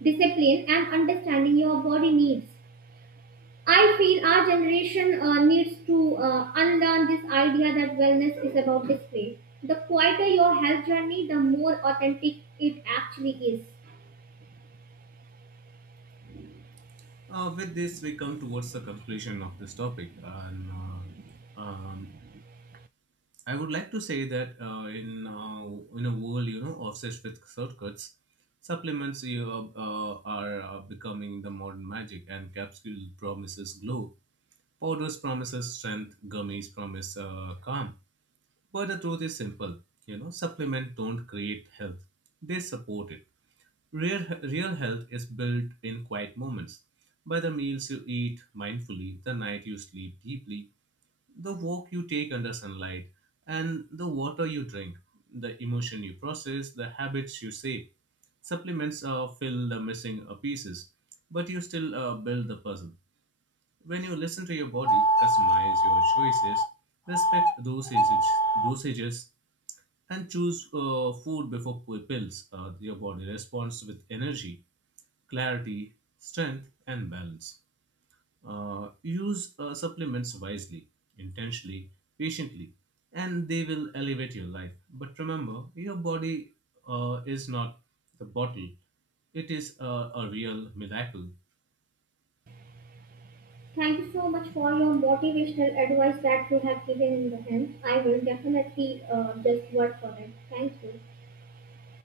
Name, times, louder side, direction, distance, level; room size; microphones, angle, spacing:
voice 1, 0.0-2.5 3.7-9.4 9.6-14.0 16.3-16.5 93.8-101.0, right 4 dB, 50° right, 0.4 m, -24 dB
voice 2, 17.3-21.1 21.5-22.1 23.5-28.1 28.7-34.1 34.8-37.9 38.7-39.8 40.1-42.0 42.4-43.2 43.9-46.8 47.3-50.7 51.3-53.1 53.5-54.9 55.3-57.9 58.5-60.9 61.3-62.9 63.8-66.6 67.1-69.2 70.1-74.6 75.3-75.9 76.2-77.6 78.4-80.8 81.2-81.9 82.2-82.7 83.1-86.5 86.8-87.8 88.2-88.7 89.3-91.3, right 3 dB, 75° right, 0.9 m, -34 dB
sound 1, 64.8-66.7 67.1-67.5 67.9-68.7, equal, 15° left, 0.5 m, -22 dB
5.6 x 3.2 x 5.6 m
head